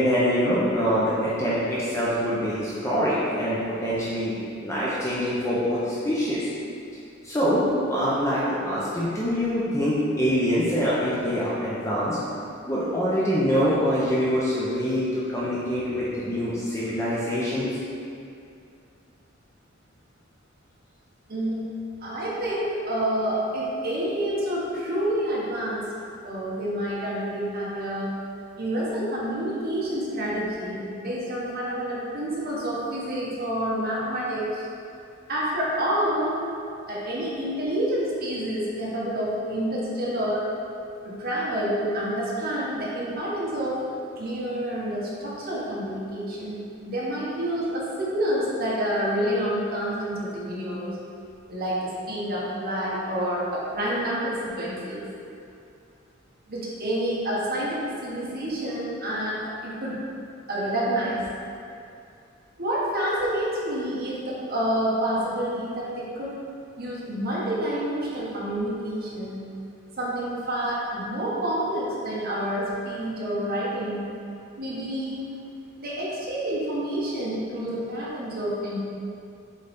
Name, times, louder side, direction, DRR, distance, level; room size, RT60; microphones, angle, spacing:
voice 1, 0.0-6.5 7.2-12.2 12.7-17.7, equal, 15° left, -9 dB, 0.8 m, -25 dB
voice 2, 21.3-21.6 22.0-25.9 26.2-28.1 28.6-34.7 35.3-36.3 36.9-40.5 41.0-43.8 44.2-51.0 51.5-55.0 56.5-60.0 60.5-61.2 62.6-66.4 66.8-69.4 70.0-74.1 74.6-75.3 75.8-78.8, right 1 dB, 50° right, -6 dB, 1.5 m, -28 dB
8.0 x 4.0 x 3.6 m, 2.5 s
head